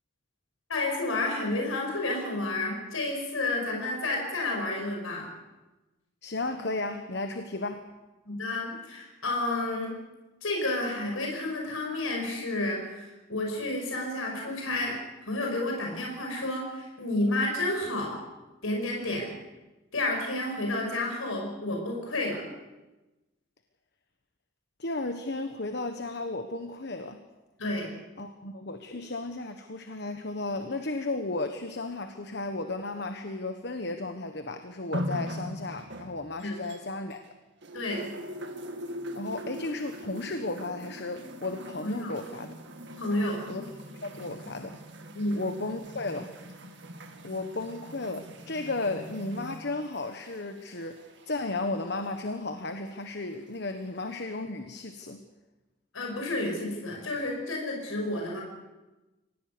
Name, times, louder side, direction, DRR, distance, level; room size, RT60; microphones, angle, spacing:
voice 1, 0.7-5.3 8.3-9.9 10.4-15.0 15.3-18.2 18.6-19.3 19.9-22.4 27.6-27.9 36.4-36.5 37.7-38.1 41.8-42.1 43.0-43.4 45.1-45.5 55.9-58.4, left 2 dB, 90° left, 0 dB, 5.5 m, -30 dB
voice 2, 6.2-7.8 24.8-27.2 28.2-37.2 39.1-42.5 43.5-43.6 44.0-44.8 45.4-46.3 47.2-55.2, left 2 dB, 55° left, 7 dB, 1.3 m, -34 dB
sound 1, 34.9-37.3 37.6-52.3 53.2-53.3, equal, 60° right, 2.2 m, -41 dB
25.0 x 18.5 x 6.8 m, 1.1 s
head